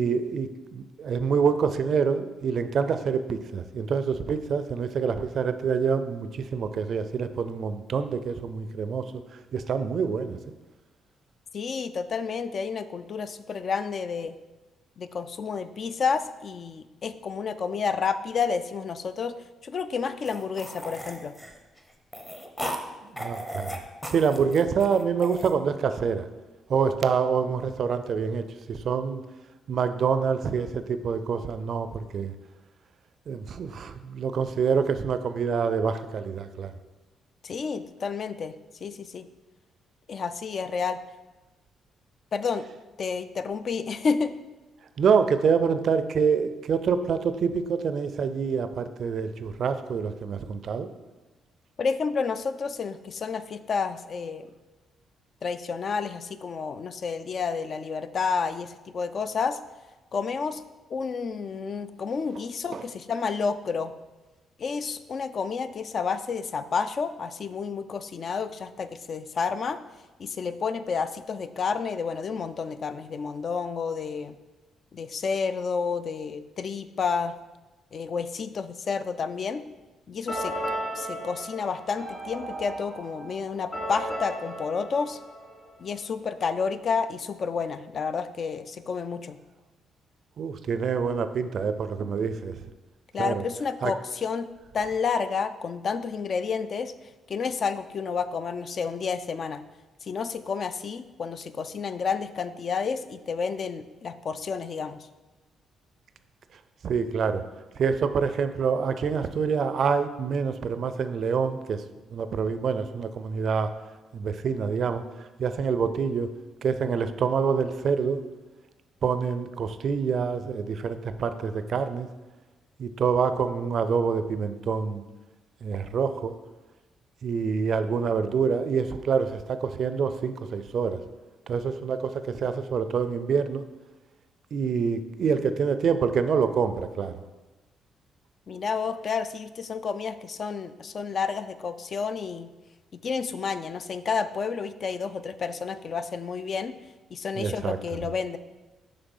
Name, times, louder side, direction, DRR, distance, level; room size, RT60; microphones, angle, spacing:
voice 1, 0.0-9.0 9.5-10.4 23.0-23.7 24.1-26.2 26.7-29.2 29.7-32.3 33.3-36.7 45.0-50.9 62.7-62.8 90.4-92.5 93.2-93.4 93.8-93.9 106.8-107.4 107.8-111.8 112.1-113.7 114.1-116.3 116.6-118.2 119.0-122.1 122.8-125.0 125.6-126.3 127.2-131.0 131.5-133.6 134.5-137.1 147.4-148.1, right 6 dB, 60° right, 11 dB, 0.4 m, -26 dB
voice 2, 11.5-14.4 15.0-19.4 19.6-21.3 37.4-38.5 38.8-39.3 40.1-41.0 42.3-42.6 43.0-44.3 51.8-54.5 55.4-59.6 60.1-60.6 60.9-63.9 64.6-69.8 70.2-74.4 74.9-77.3 77.9-79.6 80.1-80.5 81.0-85.2 85.8-89.4 93.1-96.9 97.3-99.6 100.0-105.1 138.5-142.5 142.9-146.7 147.1-148.4, left 5 dB, 50° left, 12 dB, 0.3 m, -30 dB
sound 1, 20.2-22.8 23.2-25.5, equal, 5° left, 0.7 m, -36 dB
sound 2, 80.3-86.0, right 1 dB, 35° left, 2.1 m, -35 dB
6.0 x 3.3 x 5.4 m, 1.1 s
cardioid pair, 90°, 0 cm